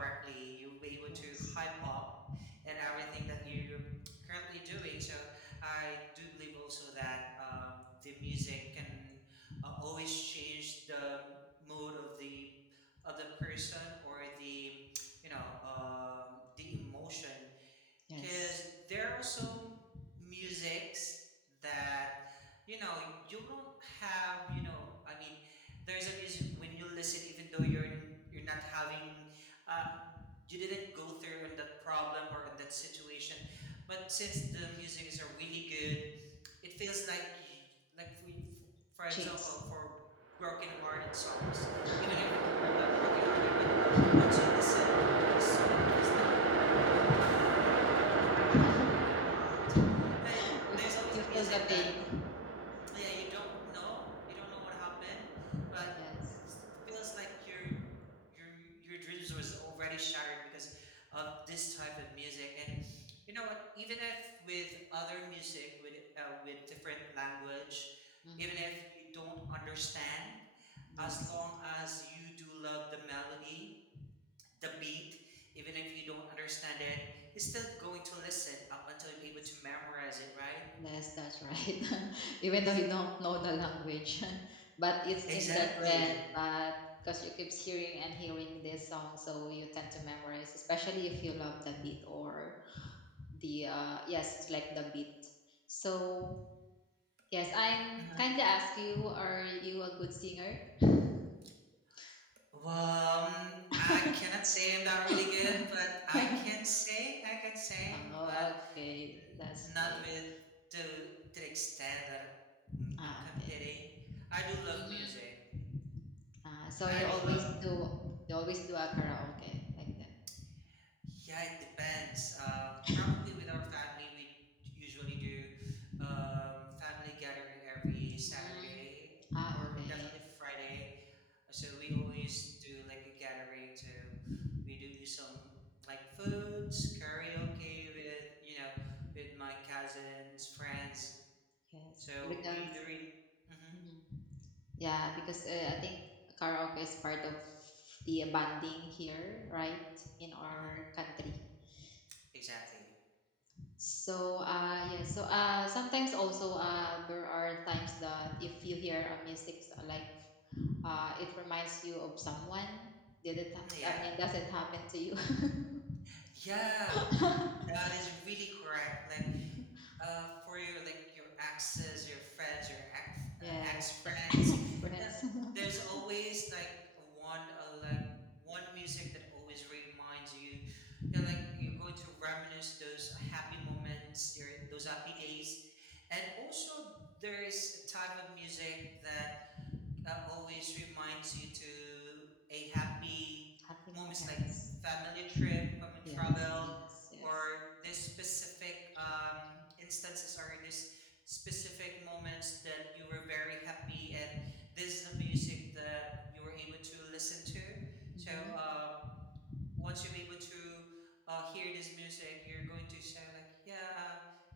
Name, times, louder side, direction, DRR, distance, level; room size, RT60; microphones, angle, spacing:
voice 1, 0.0-2.0 2.3-3.8 4.2-12.5 12.7-19.7 20.2-21.2 21.6-36.0 36.7-37.7 37.9-38.6 39.0-40.0 40.4-45.0 45.3-46.2 46.9-47.7 48.2-49.6 50.2-50.4 50.8-51.8 52.9-55.9 56.5-57.7 58.3-73.7 74.6-80.6 82.6-82.8 85.3-86.1 98.0-98.2 100.0-100.1 101.9-102.2 102.5-110.3 110.7-112.3 112.7-115.3 116.9-117.4 120.7-121.5 121.8-124.3 124.7-129.2 129.5-131.2 131.5-135.5 135.8-141.1 142.0-143.1 143.5-143.8 150.5-150.8 152.3-152.9 163.6-164.1 166.1-167.0 167.7-169.5 170.0-174.5 175.0-175.1 175.5-176.7 177.0-178.0 178.4-189.7 190.0-192.2 192.5-193.4 193.9-194.4 194.8-196.7 197.2-209.0 209.8-214.2, right 3 dB, 55° right, 1 dB, 1.0 m, -44 dB
voice 2, 1.1-1.5 3.2-3.9 4.7-5.0 8.2-8.5 8.9-9.0 9.5-9.6 16.7-16.9 18.1-18.5 19.9-20.0 24.5-24.7 25.7-25.8 26.4-26.5 27.6-27.8 28.3-28.5 34.3-34.8 35.8-36.0 38.4-38.5 39.1-39.7 41.4-41.6 41.8-42.8 43.9-44.5 45.7-45.9 46.7-47.2 48.4-49.0 49.7-50.8 51.1-52.2 55.5-55.7 56.0-56.3 57.7-57.9 59.3-59.5 62.7-62.8 68.3-68.4 69.4-69.5 70.9-71.2 80.8-86.7 87.0-95.0 95.7-96.4 97.3-101.2 101.9-102.2 103.7-104.1 105.1-105.7 106.1-106.4 107.8-110.0 112.7-113.5 114.1-114.2 114.7-115.1 115.5-116.1 116.4-120.1 121.0-121.2 122.8-123.2 123.5-123.6 125.0-126.3 126.7-126.8 127.8-128.8 129.3-130.1 130.7-130.8 131.6-132.3 133.8-134.7 136.2-136.9 137.4-137.6 138.8-139.1 141.7-142.0 142.2-142.7 143.7-144.2 144.8-146.0 146.4-149.8 150.2-151.4 151.7-152.0 153.6-159.4 159.7-160.0 160.5-162.9 163.2-166.0 166.9-168.0 169.3-170.0 171.8-171.9 173.2-173.8 174.3-176.0 177.8-178.1 180.6-180.7 181.0-181.8 183.2-183.3 183.6-184.0 184.8-184.9 189.7-190.1 192.8-192.9 193.6-194.7 195.4-195.7 196.0-196.7 197.1-197.3 201.6-201.7 204.4-204.5 205.1-205.6 207.5-208.5 209.5-209.9 212.6-212.8, left 2 dB, 25° left, 3 dB, 0.4 m, -38 dB
Train, 40.5-57.7, right 3 dB, 85° right, 0.5 m, -33 dB
6.2 x 3.4 x 5.5 m, 1.1 s
head